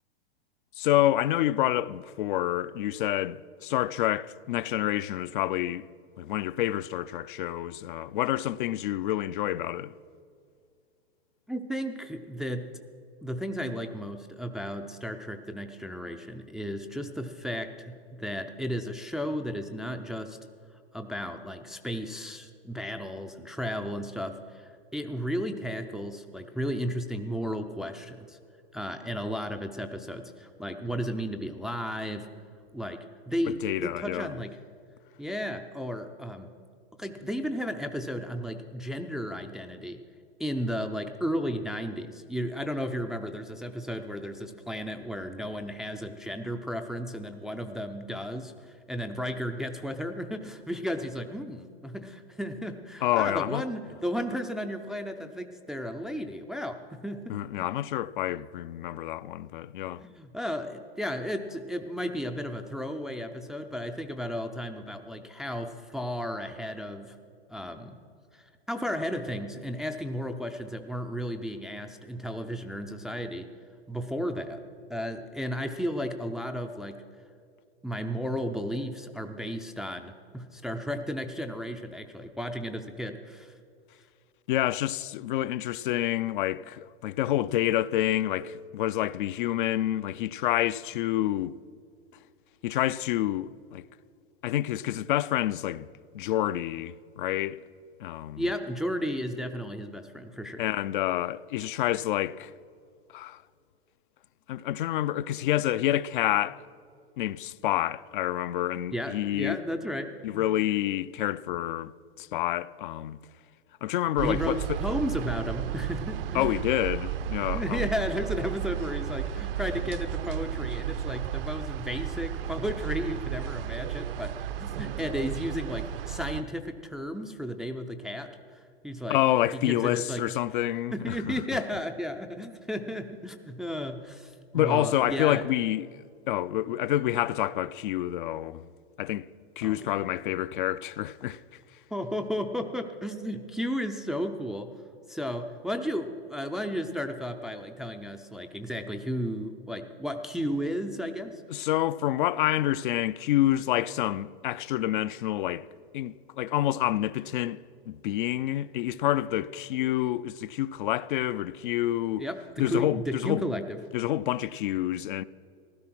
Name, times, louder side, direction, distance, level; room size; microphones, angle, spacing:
voice 1, 0.8-5.8 6.2-9.9 33.6-34.3 53.0-53.6 57.3-60.0 84.5-91.5 92.6-93.8 94.4-95.9 96.1-97.6 98.0-98.4 100.6-102.5 103.1-103.4 104.5-106.6 107.2-109.6 110.2-111.9 112.2-113.2 113.8-114.6 116.3-117.9 129.1-131.3 134.5-135.9 136.3-138.7 139.0-139.3 139.6-141.4 151.5-155.7 155.9-157.6 157.9-162.2 162.6-163.4 163.9-165.2, left 13 dB, 55° left, 0.5 m, -28 dB
voice 2, 11.5-12.7 13.2-20.4 20.9-28.4 28.7-32.3 32.7-33.0 33.3-34.6 35.2-36.5 37.0-40.0 40.4-57.3 60.0-67.1 67.5-68.0 68.3-73.5 73.9-74.6 74.9-77.0 77.8-83.5 98.4-100.7 108.9-110.4 114.2-116.6 117.5-128.3 128.8-129.2 129.5-130.4 130.9-135.4 139.6-139.9 141.9-144.7 145.1-151.4 162.2-163.8, equal, ahead, 0.4 m, -34 dB
sound 1, 114.2-126.4, right 9 dB, 65° right, 0.7 m, -33 dB
15.5 x 12.0 x 6.0 m
hypercardioid pair, 125°, 31 cm